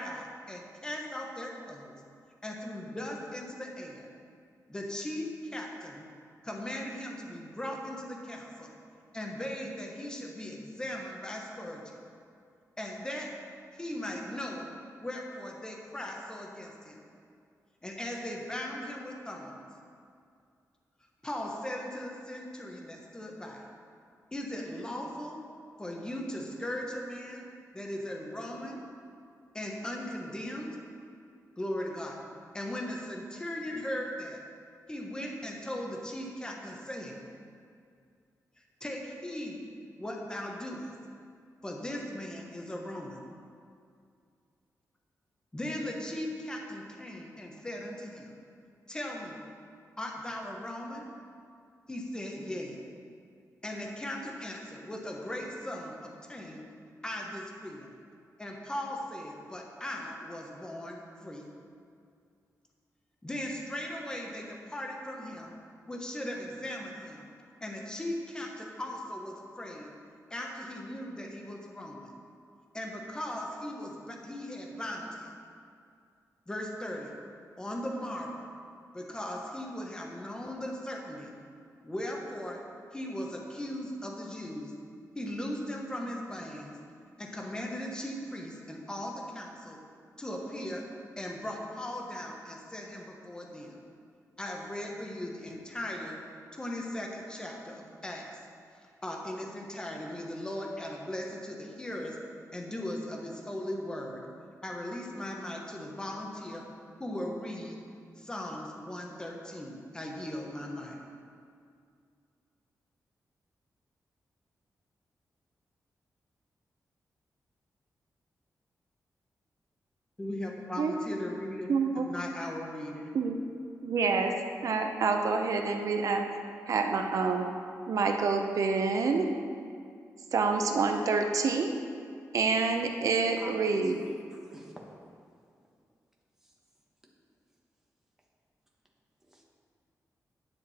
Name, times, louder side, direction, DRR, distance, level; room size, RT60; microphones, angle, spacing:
voice 1, 0.0-2.0 2.4-4.1 4.7-6.1 6.4-8.7 9.1-12.0 12.8-13.3 13.7-14.7 15.0-17.1 17.8-19.7 21.2-23.7 24.3-25.4 25.8-27.4 27.7-28.8 29.5-30.8 31.6-32.2 32.5-34.4 34.9-37.2 38.6-39.6 40.0-40.9 41.6-43.2 45.5-48.3 48.9-49.4 50.0-51.1 51.9-52.9 53.6-56.6 57.0-57.9 58.4-61.4 63.2-65.5 65.9-67.3 67.6-69.9 70.3-72.1 72.7-75.3 76.5-77.1 77.6-78.5 78.9-81.3 81.8-82.6 82.9-84.7 85.1-86.8 87.2-89.8 90.2-90.8 91.2-93.9 94.4-96.2 96.5-98.4 99.0-102.2 102.5-104.2 104.6-106.6 107.0-107.8 108.2-111.0 120.2-121.7 121.9-123.1, left 1 dB, 15° left, 0 dB, 1.1 m, -38 dB
voice 2, 121.7-122.1 123.1-123.4 123.8-124.3 124.6-126.2 126.7-127.5 127.9-129.3 130.3-131.7 132.3-134.0, right 4 dB, 60° right, 4 dB, 0.7 m, -27 dB
voice 3, 134.3-134.7 136.4-136.5 139.2-139.4, right 1 dB, 5° right, -2 dB, 1.3 m, -47 dB
10.0 x 7.5 x 4.2 m, 2.3 s
wide cardioid pair, 160°, 6 cm